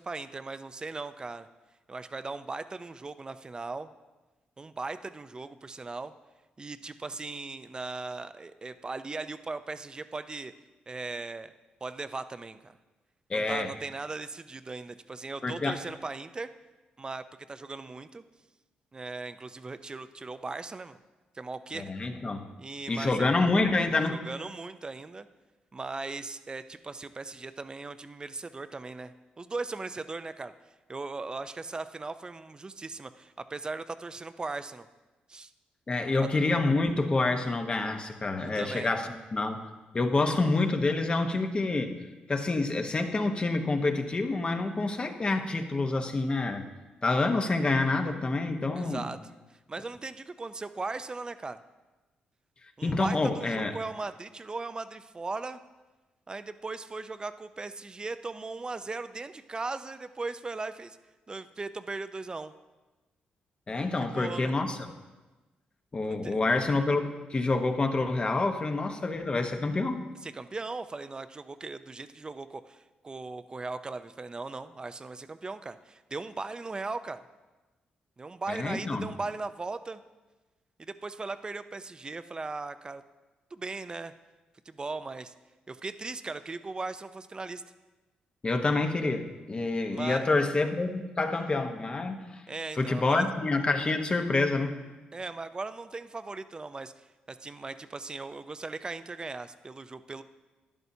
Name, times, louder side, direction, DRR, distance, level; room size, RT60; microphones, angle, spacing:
voice 1, 0.0-1.5 1.9-3.9 4.6-6.1 6.6-10.5 10.9-11.5 11.8-12.7 13.3-16.5 17.0-18.2 18.9-21.0 21.4-21.9 22.6-23.4 24.1-25.3 25.7-30.5 30.9-34.9 35.3-35.5 36.2-36.4 38.5-38.9 48.7-49.2 49.7-51.6 52.8-55.6 56.3-61.0 61.3-62.5 64.1-64.6 66.0-66.4 70.2-77.2 78.2-80.0 80.8-83.0 83.5-84.1 84.7-85.3 85.7-87.6 89.9-90.4 92.5-93.2 95.1-100.2, right 3 dB, 30° right, 12 dB, 0.5 m, -38 dB
voice 2, 13.3-13.7 15.4-15.8 21.7-22.5 22.9-24.2 35.9-41.9 42.3-46.6 47.0-49.1 52.8-53.7 63.7-64.8 65.9-70.0 78.5-79.1 88.4-92.4 92.8-94.8, left 3 dB, 35° left, 6 dB, 1.0 m, -27 dB
12.5 x 11.0 x 2.8 m, 1.2 s
cardioid pair, 80°, 3 cm